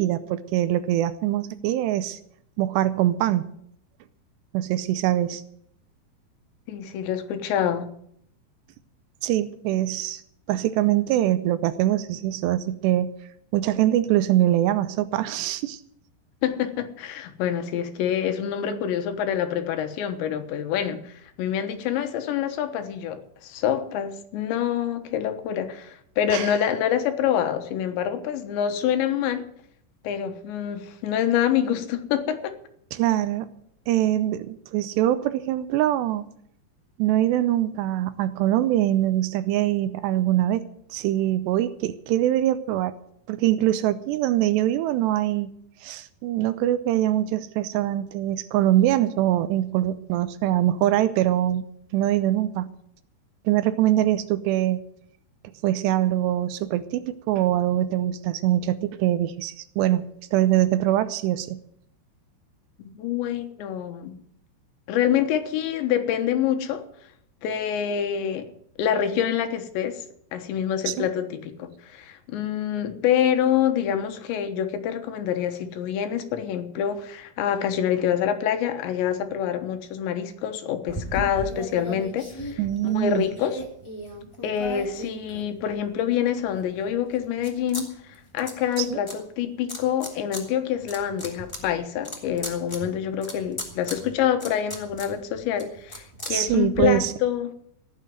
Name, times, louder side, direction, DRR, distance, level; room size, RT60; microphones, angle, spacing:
voice 1, 0.0-2.2 2.6-3.5 4.5-5.4 9.2-10.2 10.5-13.1 13.5-15.8 26.3-26.5 32.9-33.5 33.9-36.3 37.0-40.6 40.9-42.9 43.3-45.5 45.8-51.7 51.9-52.7 53.5-54.8 55.6-61.6 70.9-71.1 82.6-83.2 88.8-89.0 96.3-97.1, right 13 dB, 80° right, 13 dB, 2.7 m, -23 dB
voice 2, 6.7-7.9 16.4-29.5 30.1-32.5 62.8-64.2 64.9-66.8 67.4-68.5 68.8-70.0 70.3-83.6 84.4-87.9 88.3-97.5, left 9 dB, 80° left, 7 dB, 3.5 m, -26 dB
sound 1, 80.9-85.9 86.5-87.8 88.1-89.1 89.7-90.4 90.8-96.9, equal, 10° left, 1.7 m, -37 dB
17.0 x 6.6 x 9.2 m, 0.70 s
omnidirectional pair, 5.1 m